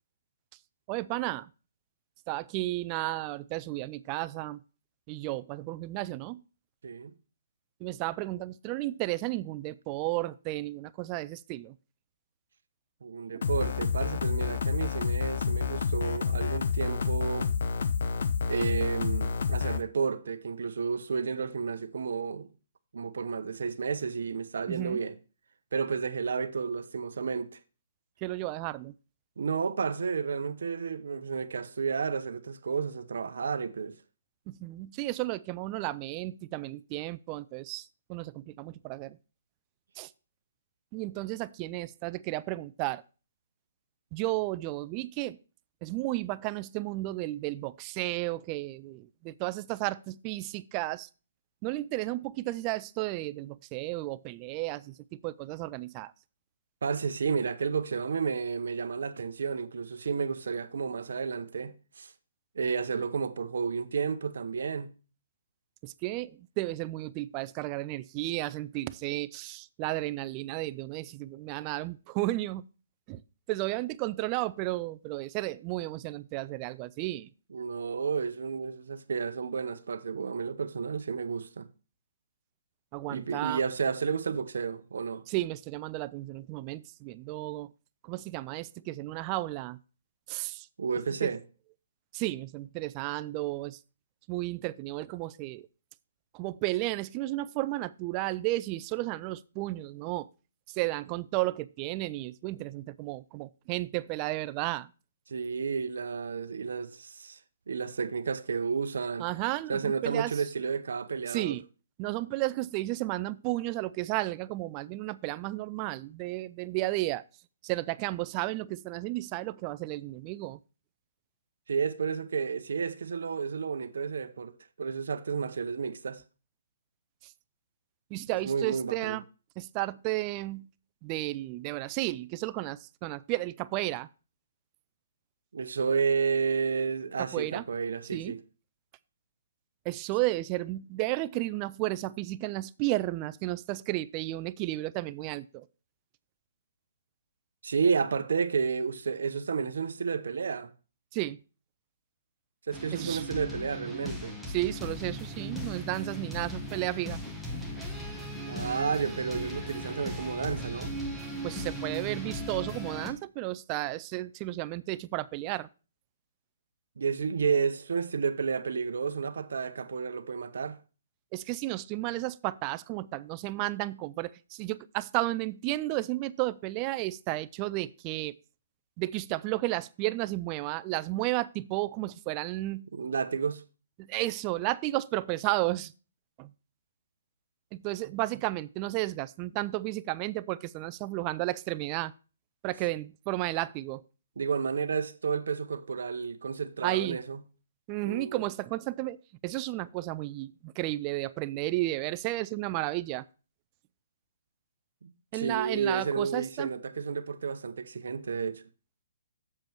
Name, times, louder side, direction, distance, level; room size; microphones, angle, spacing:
voice 1, 0.9-1.5 2.3-4.6 5.1-6.4 7.8-11.7 13.3-13.4 24.7-25.0 28.2-28.9 34.5-39.2 40.0-40.1 40.9-43.0 44.1-45.4 45.8-51.1 51.6-56.1 65.8-72.6 73.1-73.2 73.5-77.3 82.9-83.6 85.3-87.7 88.0-89.8 90.3-90.7 91.2-91.3 92.1-93.8 94.3-95.7 96.3-100.3 100.7-104.9 109.2-110.3 111.3-111.6 112.0-117.2 117.6-120.6 127.2-127.3 128.1-129.2 129.6-130.7 131.0-134.1 137.3-137.6 138.1-138.3 139.9-145.7 151.1-151.4 152.9-153.2 154.5-157.2 161.4-165.7 171.3-178.4 179.0-182.9 184.0-185.9 186.4-186.5 187.7-192.1 192.6-194.0 196.8-197.2 197.9-203.2 205.3-206.7, right 18 dB, 25° right, 0.3 m, -33 dB
voice 2, 6.8-7.1 13.0-17.5 18.5-22.5 22.9-25.1 25.7-27.6 29.4-33.9 56.8-62.1 62.6-64.9 77.5-81.7 83.1-85.2 90.8-91.4 105.3-107.4 107.7-109.3 109.7-111.6 121.7-124.5 124.8-126.2 128.4-129.2 135.5-138.4 147.6-150.7 152.7-154.4 158.5-160.9 167.0-170.8 182.9-183.6 194.4-197.4 198.0-198.4 205.0-208.6, right 5 dB, 75° right, 0.8 m, -31 dB
sound 1, 13.4-19.8, left 6 dB, 65° left, 0.9 m, -29 dB
sound 2, 152.7-163.1, equal, 5° left, 1.3 m, -37 dB
7.5 x 6.7 x 4.5 m
hypercardioid pair, 160°, 0 cm